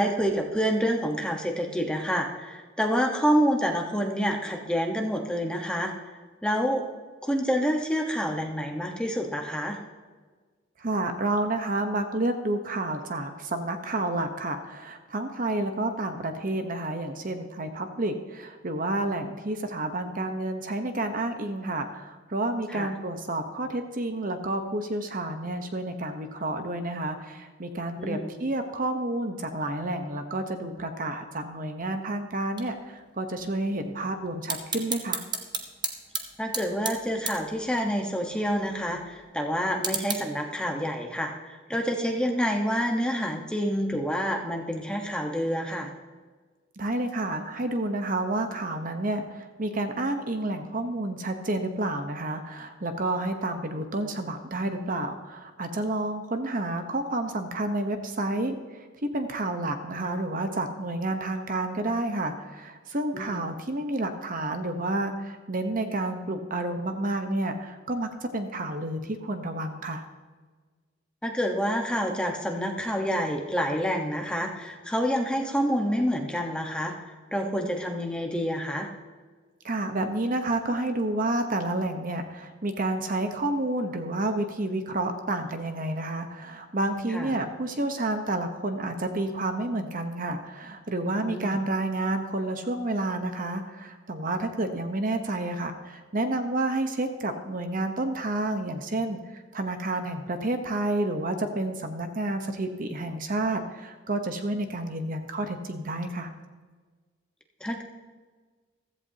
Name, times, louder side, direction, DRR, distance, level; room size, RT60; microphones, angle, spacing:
voice 1, 0.0-5.9 6.4-6.9 7.2-9.8 22.7-22.9 28.0-28.3 36.4-41.3 41.7-45.9 63.1-63.4 71.2-77.0 77.3-78.9 87.1-87.3 91.2-91.6 107.6-107.8, equal, 5° left, 2 dB, 1.2 m, -27 dB
voice 2, 10.8-35.2 46.8-58.6 59.0-70.0 79.6-99.2 99.5-106.3, right 2 dB, 45° right, 7 dB, 0.9 m, -30 dB
sound 1, 32.5-40.1, right 5 dB, 20° right, 1.1 m, -37 dB
15.5 x 14.0 x 2.8 m, 1.4 s
head